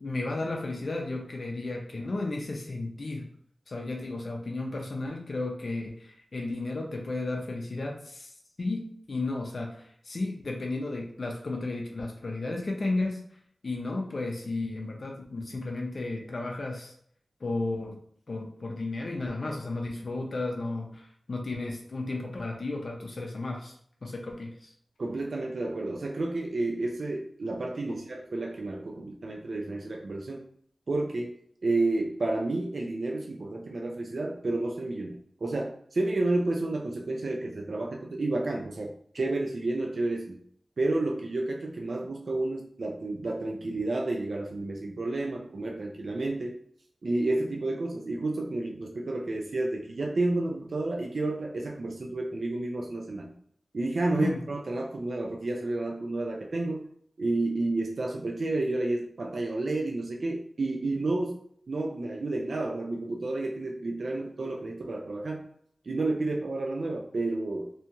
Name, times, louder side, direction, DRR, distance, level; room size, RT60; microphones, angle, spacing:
voice 1, 0.0-3.3 3.7-13.2 13.6-16.9 17.4-18.0 18.3-23.7 24.0-24.7 54.2-54.4, left 2 dB, 65° left, 0 dB, 0.4 m, -33 dB
voice 2, 25.0-30.4 30.9-31.3 31.6-40.4 40.8-46.5 47.0-53.3 53.7-56.9 57.2-61.4 61.7-65.5 65.8-67.8, right 2 dB, 75° right, 0 dB, 0.3 m, -30 dB
2.7 x 2.2 x 2.9 m, 0.63 s
wide cardioid pair, 70°, 0 cm